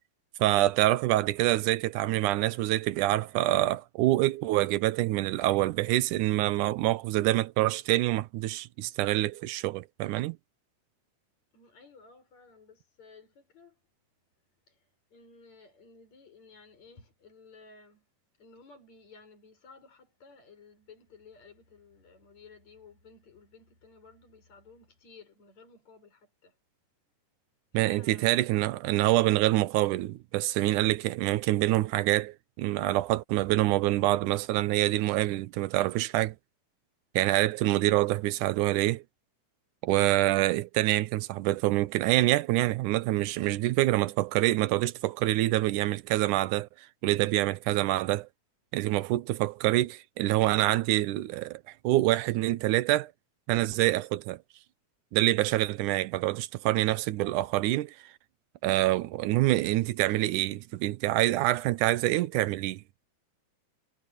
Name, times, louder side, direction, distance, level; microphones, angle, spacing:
voice 1, 0.4-10.4 27.7-36.4 37.2-39.0 39.8-46.7 47.0-48.3 48.7-53.1 53.5-54.4 55.1-57.9 58.6-62.8, right 16 dB, 80° right, 2.2 m, -26 dB
voice 2, 11.5-13.8 14.7-18.1 18.4-26.6 27.7-28.6 53.7-53.8 55.4-55.6, left 4 dB, 60° left, 8.2 m, -55 dB
omnidirectional pair, 3.6 m